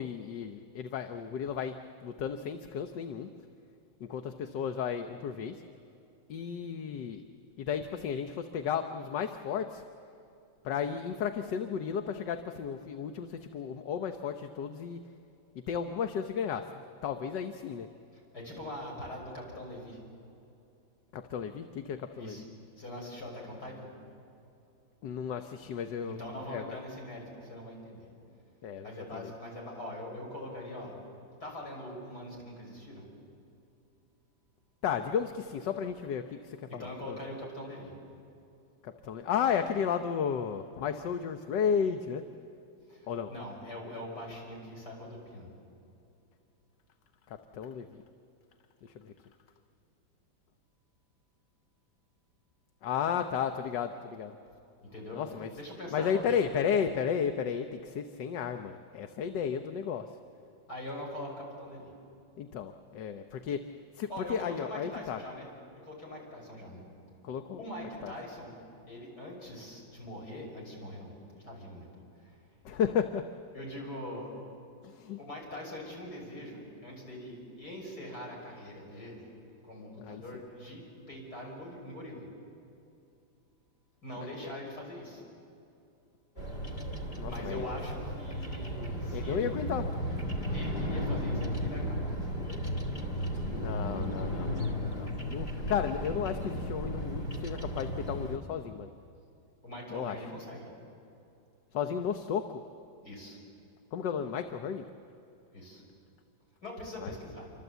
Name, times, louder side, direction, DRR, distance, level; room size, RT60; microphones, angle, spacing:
voice 1, 0.0-1.8 2.0-3.3 4.0-5.6 6.3-7.2 7.6-9.8 10.6-15.0 15.7-17.9 21.1-22.4 25.0-26.2 26.5-26.8 28.6-29.3 34.8-37.2 38.8-42.2 43.1-43.3 47.3-48.0 48.8-49.1 52.8-54.4 55.1-55.5 55.9-60.1 62.4-63.7 63.9-65.2 67.2-67.6 68.0-68.1 72.6-73.2 74.8-75.2 80.0-80.2 84.4-84.5 87.1-87.7 89.1-89.8 93.5-94.7 94.9-98.9 99.9-100.2 101.7-102.6 103.9-104.9 107.0-107.1, left 7 dB, 70° left, 7 dB, 1.5 m, -33 dB
voice 2, 18.3-20.0 22.1-22.4 22.8-23.9 26.0-28.0 28.8-31.0 31.4-33.0 36.7-37.9 42.9-45.5 54.8-55.2 55.5-56.4 60.7-61.9 64.1-65.5 65.8-66.8 67.5-68.6 68.9-72.4 73.5-74.3 75.2-79.3 79.6-82.3 84.0-85.2 87.2-89.5 90.5-92.3 99.6-100.7 103.0-103.4 105.5-105.8 106.6-107.5, left 1 dB, 50° left, -1 dB, 6.7 m, -42 dB
Bird vocalization bird call bird song, 86.4-98.4, equal, 30° left, 2.1 m, -34 dB
28.0 x 25.0 x 8.1 m, 2.6 s
omnidirectional pair, 2.1 m